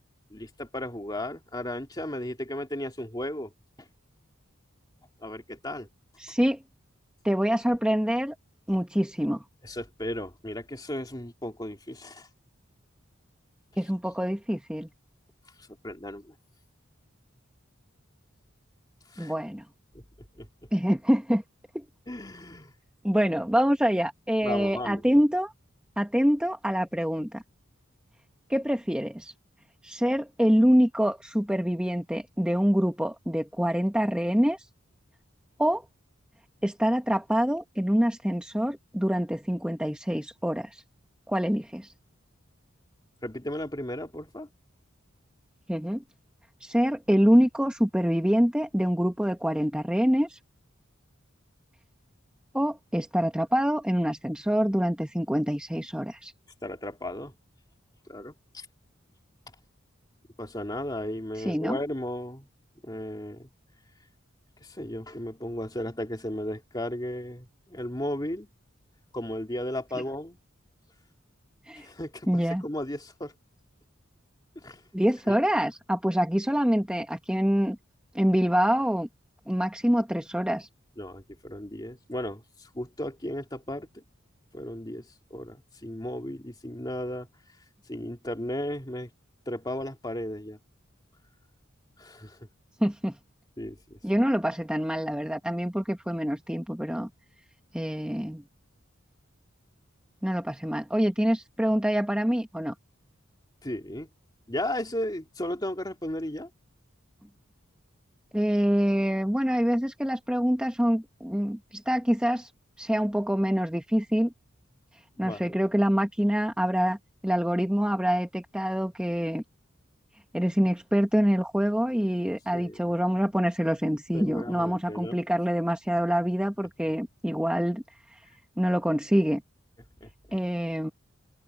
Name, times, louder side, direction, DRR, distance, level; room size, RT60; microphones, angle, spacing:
voice 1, 0.3-3.5 5.2-5.9 9.6-12.3 15.6-16.3 19.1-19.3 19.9-20.0 20.4-20.5 22.1-22.7 24.4-25.2 43.2-44.5 56.6-57.3 58.1-58.7 60.4-62.5 62.8-63.5 64.6-68.5 69.1-70.4 71.7-72.3 72.6-73.3 74.6-74.8 75.3-75.4 81.0-84.0 84.5-87.3 87.9-89.1 89.5-90.6 92.0-92.4 93.6-94.0 103.6-104.1 104.5-106.5 115.2-115.6 122.5-122.8 124.1-125.2 130.0-130.1, left 1 dB, 20° left, 2.6 m, -35 dB
voice 2, 6.2-6.6 7.2-8.4 8.7-9.4 13.8-14.9 19.2-19.7 20.7-21.4 21.7-21.9 23.0-25.5 26.0-27.4 28.5-29.3 29.8-34.7 35.6-35.8 36.6-40.8 41.3-41.9 45.7-46.0 46.6-50.4 52.5-56.3 61.4-61.8 71.7-71.9 72.3-72.6 74.9-77.8 78.1-79.1 79.5-80.7 92.8-93.2 94.0-97.1 97.7-98.4 100.2-102.7 108.3-112.5 112.8-114.3 115.2-117.0 117.2-119.4 120.3-128.2 128.6-129.4 130.3-130.9, equal, 5° right, 1.1 m, -25 dB
open air
head